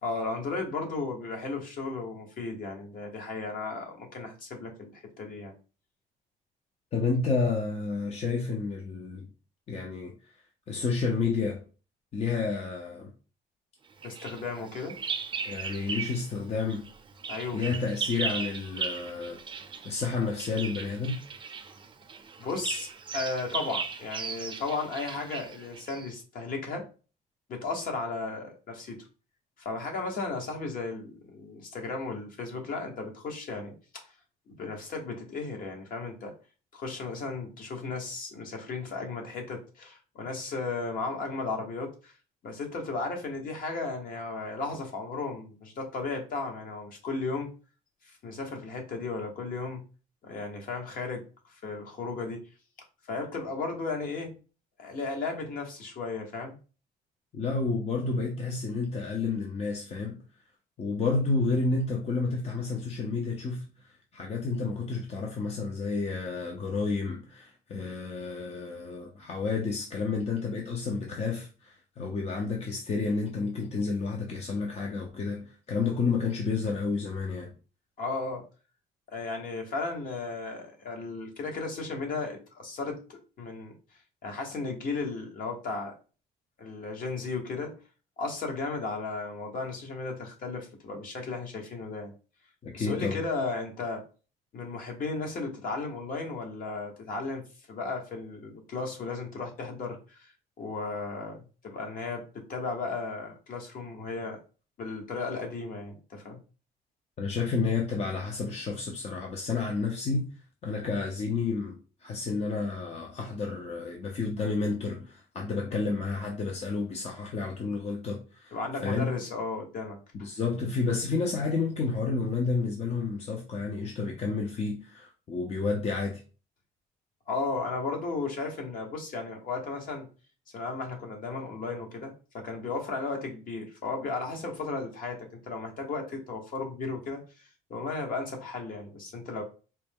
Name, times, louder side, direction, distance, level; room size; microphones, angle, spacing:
voice 1, 0.0-5.5 14.0-15.0 17.3-17.6 22.4-26.9 27.5-29.0 29.6-34.0 34.6-36.3 36.7-42.1 42.4-47.5 48.0-49.8 50.2-51.2 51.5-52.4 53.1-54.3 54.8-56.5 78.0-78.4 79.1-83.7 84.2-85.9 86.6-87.8 88.2-92.1 92.7-94.0 94.5-97.4 97.7-100.3 100.6-104.4 104.8-106.4 118.5-120.0 127.3-130.1 130.5-137.2 137.7-139.4, left 3 dB, 55° left, 1.2 m, -35 dB
voice 2, 6.9-9.3 9.7-10.1 10.7-11.6 12.1-13.1 15.4-16.9 17.5-19.4 19.8-21.2 57.3-60.2 60.8-63.7 64.1-77.5 92.6-93.2 107.2-110.3 110.6-118.6 118.8-119.1 120.2-126.2, left 4 dB, 40° left, 0.7 m, -30 dB
Bird vocalization bird call bird song, 14.0-16.3 16.6-26.1, right 5 dB, 30° right, 0.6 m, -37 dB
4.2 x 2.2 x 3.5 m
cardioid pair, 110°, 17 cm